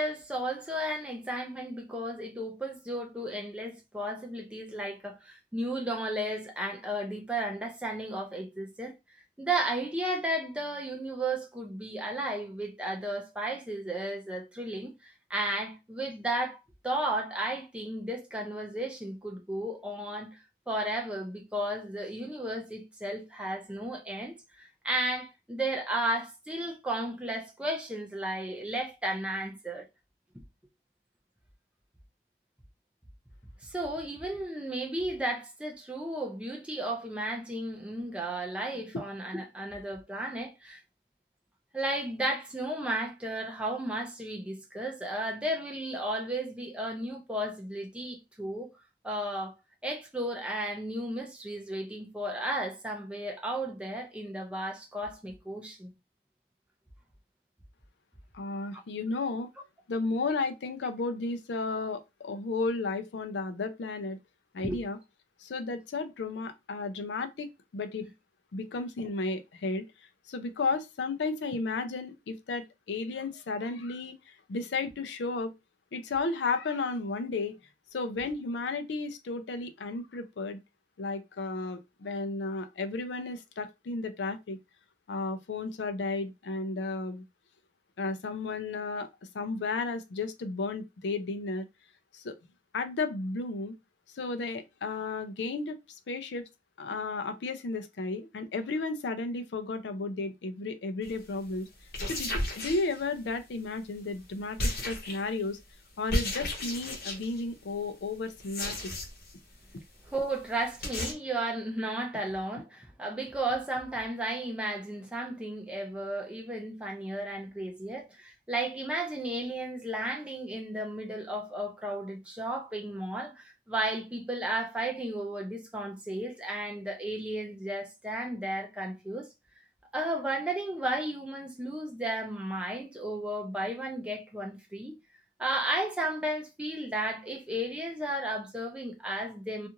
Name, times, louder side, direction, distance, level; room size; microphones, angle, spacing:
voice 1, 0.0-8.9 9.4-16.6 16.8-29.8 33.6-40.8 41.7-48.7 49.0-49.5 49.8-55.9 64.6-64.8 110.1-129.3 129.9-134.9 135.4-139.7, right 1 dB, 5° right, 0.5 m, -34 dB
voice 2, 58.3-59.5 59.9-64.2 64.5-65.0 65.4-68.1 68.5-69.8 70.3-75.5 75.9-77.6 77.9-80.6 81.0-84.6 85.1-87.2 88.0-89.1 89.3-91.7 92.1-92.4 92.7-93.7 94.1-95.8 96.1-96.4 96.8-101.7 102.1-105.6 106.0-108.9, left 3 dB, 80° left, 0.4 m, -33 dB
sound 1, 101.0-101.2 101.8-103.4 104.6-105.4 106.1-107.4 108.4-109.3 109.6-109.7 110.0-110.1 110.4-110.5 110.8-111.1, left 1 dB, 55° left, 0.8 m, -33 dB
2.5 x 2.4 x 2.8 m
head